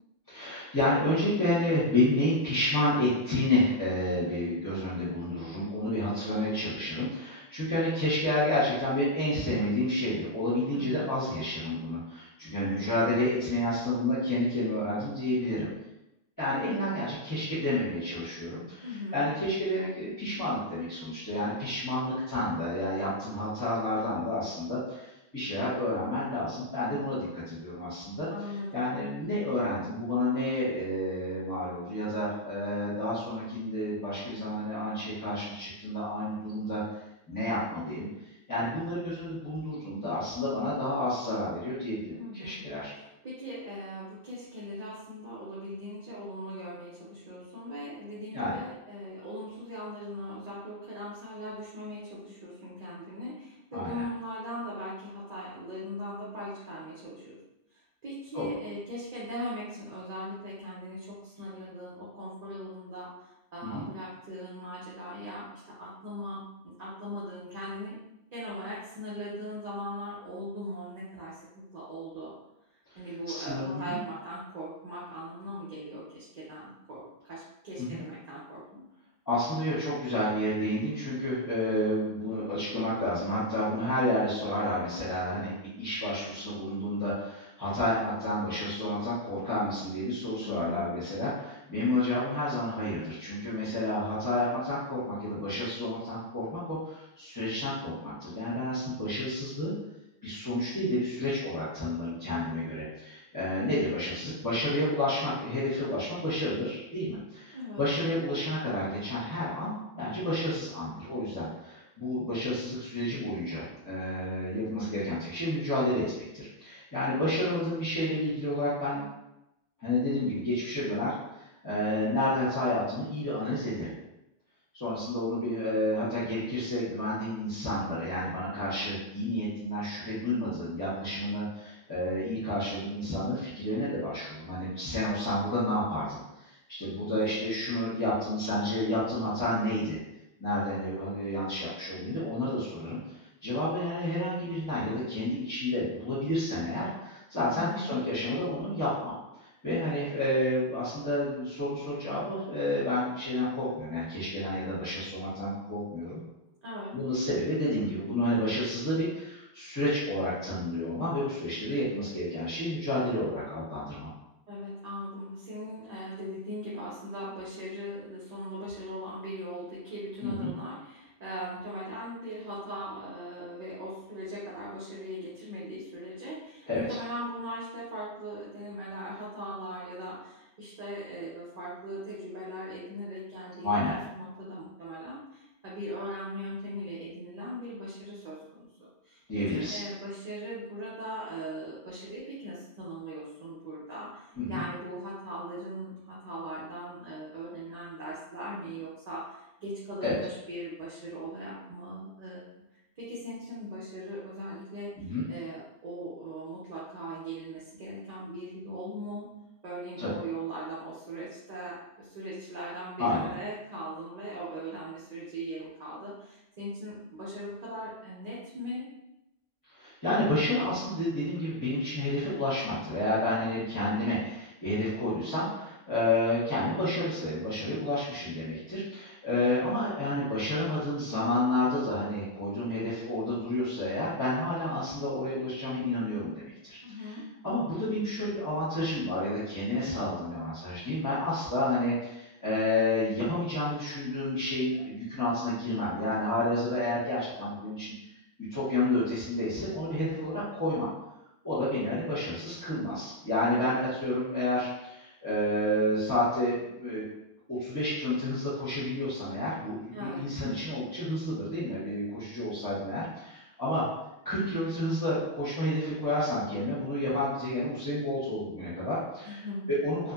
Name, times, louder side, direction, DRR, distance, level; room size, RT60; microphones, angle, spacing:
voice 1, 0.3-15.7 16.4-28.3 28.7-36.8 37.3-38.1 38.5-42.9 48.3-48.6 53.7-54.0 58.3-58.5 63.6-63.9 72.9-73.0 73.3-74.0 77.8-78.0 79.3-99.7 100.2-119.0 119.8-121.1 121.6-124.0 124.7-140.0 140.4-143.0 143.4-149.1 149.4-156.2 156.9-164.1 170.2-170.5 176.7-177.0 183.6-183.9 189.3-189.8 194.4-194.6 200.0-200.2 205.0-205.2 210.0-210.1 213.0-213.3 219.7-236.8 237.4-248.1 248.5-250.9 251.4-257.0 257.5-263.8 264.2-270.1, left 1 dB, 20° left, -13 dB, 0.8 m, -30 dB
voice 2, 18.8-19.3 28.3-28.9 42.2-57.4 57.7-68.0 68.3-72.3 73.0-78.9 90.4-90.9 107.5-107.9 114.8-115.2 136.9-137.4 147.5-148.0 156.6-157.0 164.5-202.4 203.0-209.3 209.6-218.9 236.8-237.3 259.9-260.3 269.2-269.7, equal, 50° right, -6 dB, 0.6 m, -39 dB
2.5 x 2.4 x 2.3 m, 0.89 s
omnidirectional pair, 1.1 m